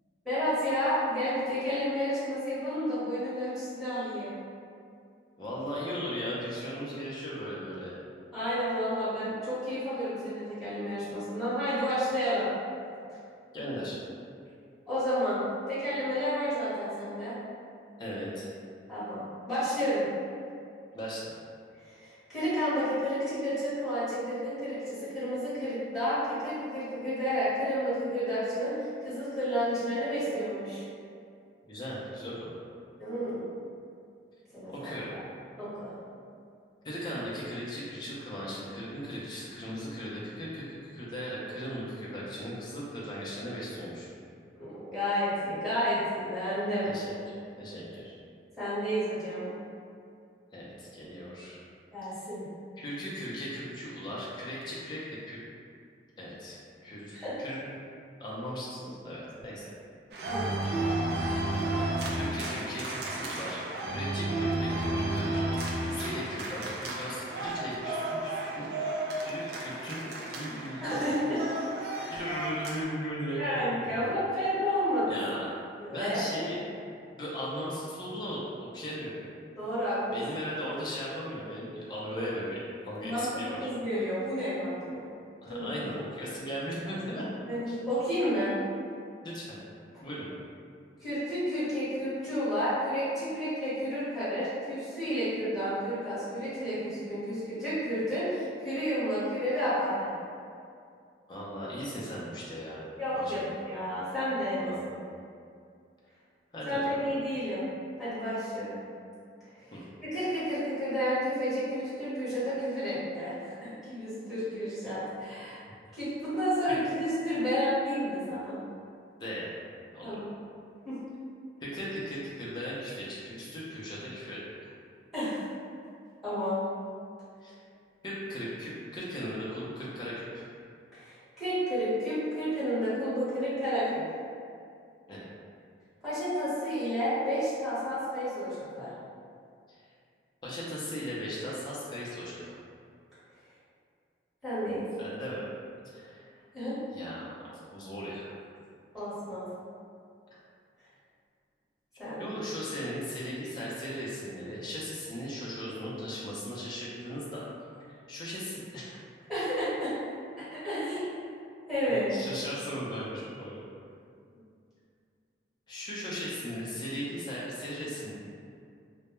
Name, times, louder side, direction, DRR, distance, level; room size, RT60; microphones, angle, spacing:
voice 1, 0.2-4.4 8.3-12.5 14.9-17.3 18.9-20.1 21.7-30.9 33.0-33.5 34.5-35.2 35.6-35.9 44.6-46.9 48.6-49.5 51.9-52.4 57.1-57.3 60.3-60.5 70.8-71.4 72.0-72.2 73.4-75.2 75.8-76.2 79.5-80.2 83.0-83.3 83.6-85.1 85.4-85.7 87.4-88.5 91.0-100.1 103.0-104.7 106.6-107.6 108.0-108.8 109.6-109.7 110.0-115.6 115.9-118.6 120.0-120.3 120.8-121.0 125.1-125.5 126.2-126.6 130.9-134.0 136.0-138.9 144.4-144.9 146.5-146.8 148.9-149.5 152.0-152.2 159.3-159.9 160.3-161.2 161.7-162.1, equal, ahead, -15 dB, 1.0 m, -31 dB
voice 2, 5.4-8.0 13.5-14.0 18.0-18.5 20.9-21.4 31.7-32.5 34.7-35.1 36.8-44.1 46.8-48.1 50.5-51.6 52.1-52.2 52.8-55.4 56.2-57.7 58.2-59.7 60.4-60.5 62.2-63.6 63.9-68.7 69.2-70.8 72.1-74.0 75.1-75.4 75.9-76.6 77.1-79.3 80.1-83.7 85.4-87.2 87.7-87.8 89.2-89.6 90.0-90.3 101.3-102.9 103.1-103.5 104.5-105.0 106.5-107.1 109.7-109.8 119.2-119.5 119.9-120.2 121.6-124.4 127.4-127.6 128.0-130.5 135.1-135.3 140.4-142.6 145.0-145.4 145.9-146.2 146.9-148.3 152.2-157.5 157.8-159.0 162.1-163.7 165.7-168.1, equal, 25° left, -7 dB, 0.4 m, -38 dB
sound 1, 60.1-72.8, right 1 dB, 65° right, 0.3 m, -32 dB
2.1 x 2.1 x 2.9 m, 2.4 s
head